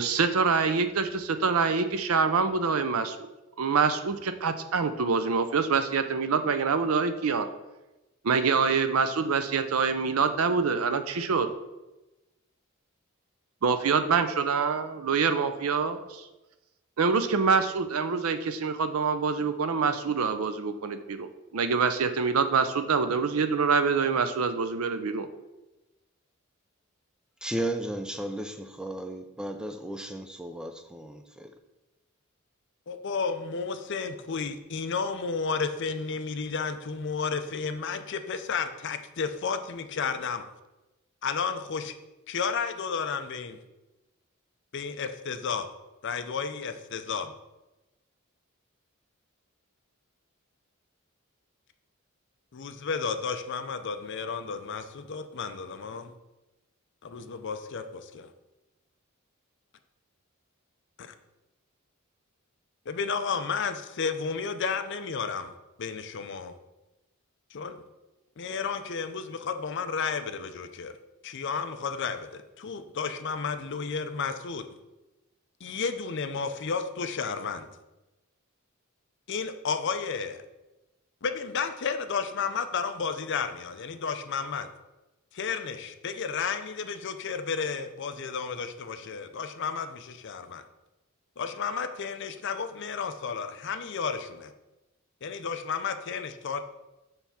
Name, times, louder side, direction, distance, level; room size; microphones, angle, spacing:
voice 1, 0.0-3.2 3.6-7.5 8.2-11.5 13.6-16.2 17.0-21.3 21.5-25.3, right 5 dB, 85° right, 0.6 m, -25 dB
voice 2, 27.4-31.5, right 1 dB, 5° right, 0.4 m, -34 dB
voice 3, 32.9-40.4 41.2-41.9 42.3-43.6 44.7-45.7 46.0-47.3 52.5-56.1 57.0-58.3 61.0-61.1 62.9-65.5 65.8-66.5 67.5-67.8 68.4-70.9 71.2-74.6 75.6-77.7 79.3-80.4 81.2-84.7 85.3-90.6 91.4-94.5 95.2-96.6, left 5 dB, 55° left, 0.5 m, -32 dB
7.0 x 3.4 x 5.7 m
head